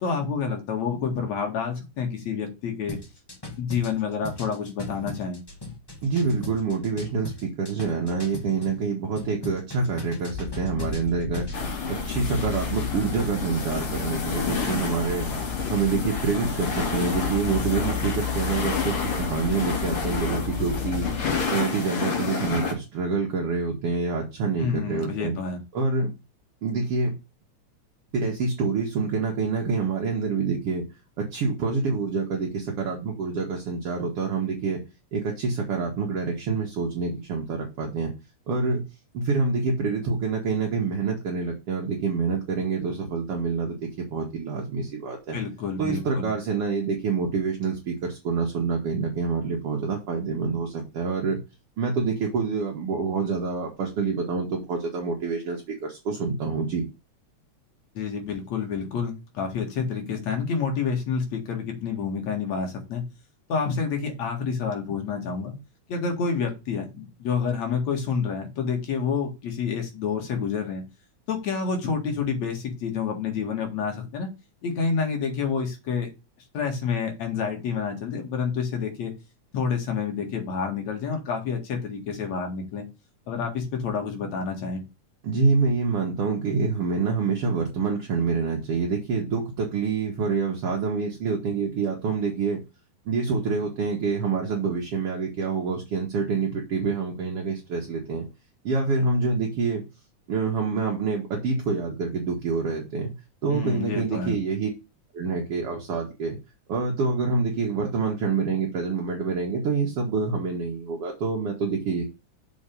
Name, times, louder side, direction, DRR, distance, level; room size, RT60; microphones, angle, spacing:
voice 1, 0.0-3.0 3.6-5.4 24.6-25.6 45.3-46.3 57.9-63.0 63.5-65.5 65.9-70.8 71.3-74.3 74.6-76.1 76.5-79.1 79.5-82.9 83.3-84.8 103.5-104.3, left 6 dB, 65° left, 2 dB, 3.2 m, -28 dB
sound 1, 2.9-8.8 9.2-11.6, left 2 dB, 15° left, 0.7 m, -38 dB
voice 2, 6.0-11.5 12.0-21.1 21.5-25.3 25.7-26.1 26.6-27.1 28.1-30.8 31.2-34.8 35.1-38.1 38.5-38.8 39.1-45.4 45.8-51.4 51.8-56.8 85.2-92.6 93.1-98.3 98.6-99.8 100.3-103.1 103.4-104.7 105.1-106.4 106.7-112.0, right 4 dB, 55° right, 0 dB, 2.3 m, -27 dB
sound 2, 10.3-21.5, left 5 dB, 85° left, 3.4 m, -33 dB
sound 3, 11.5-22.7, left 5 dB, 45° left, 3.1 m, -30 dB
7.1 x 4.5 x 5.3 m, 0.26 s
omnidirectional pair, 3.4 m